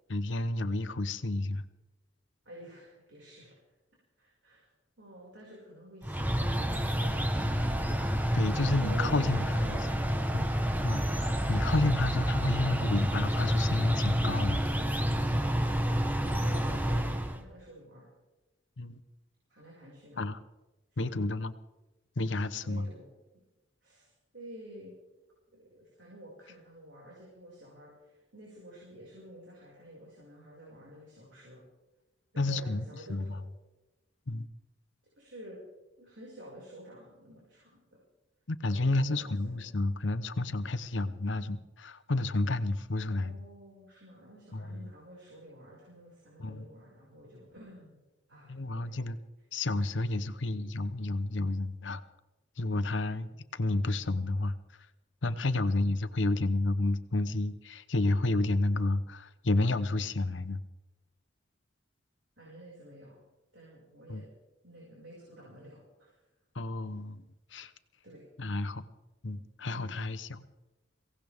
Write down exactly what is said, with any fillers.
改天咬一口试一下。哎呀，别试了。哦，但是可能会咸。对，就是你靠近它的时候，你靠近它的时候，它会用尾巴发出声音警告你。看看手里边儿，嗯，含来含去呢。啊，没毒的吗？没牙齿吗？没毒。诶，呃反正我看着他们玩儿，而且就我小孩儿那次我是也是录影在海滩，有个小男孩儿在玩儿那个小蛇，那是宠大概物蛇吗？小指头，嗯，就是很小的手掌那么长的，那感觉应该是宠物蛇，可能从小开始养的那种，或者从蛋里孵出来的。哦，是吗？然后小孩儿就拿哦，过来手里玩儿，他们三个人哦，玩儿，然后我就哎，啊，我还记得小蛇也是会咬咬咬人的，如果它跟你不熟的话，那它咬人也是会有点那个攻攻击，就也会有点那个，也能咬出血来的。反正那次没有，但是我嗯，也那个没阻挡得了。哦，对，那还好，嗯，还好它还小。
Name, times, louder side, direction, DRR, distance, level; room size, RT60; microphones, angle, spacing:
voice 1, 0.1-1.6 8.3-9.8 10.3-10.4 10.8-14.6 15.3-15.4 18.8-19.0 20.2-20.4 21.0-21.5 22.2-22.9 32.4-33.4 34.3-34.5 38.5-43.3 44.5-44.9 46.4-46.7 48.5-49.2 49.5-52.0 52.6-54.5 55.2-60.6 64.1-64.2 66.5-67.2 67.5-67.7 68.4-68.9 69.2-70.4, left 2 dB, 75° left, 11 dB, 0.9 m, -30 dB
voice 2, 2.4-3.6 4.2-4.7 5.0-7.7 8.5-9.8 14.3-14.7 16.2-18.1 19.5-20.2 20.9-21.2 22.6-23.1 23.8-24.9 25.5-31.6 32.3-33.4 35.2-35.6 36.0-37.8 38.7-39.7 43.0-48.0 48.3-49.1 55.4-55.7 62.4-63.2 63.5-64.3 64.6-66.2 68.0-68.2 69.7-70.0, right 1 dB, 70° right, -5 dB, 5.6 m, -50 dB
sound 1, 6.0-17.4, equal, 10° right, 1.1 m, -29 dB
23.0 x 17.5 x 3.5 m, 1.1 s
head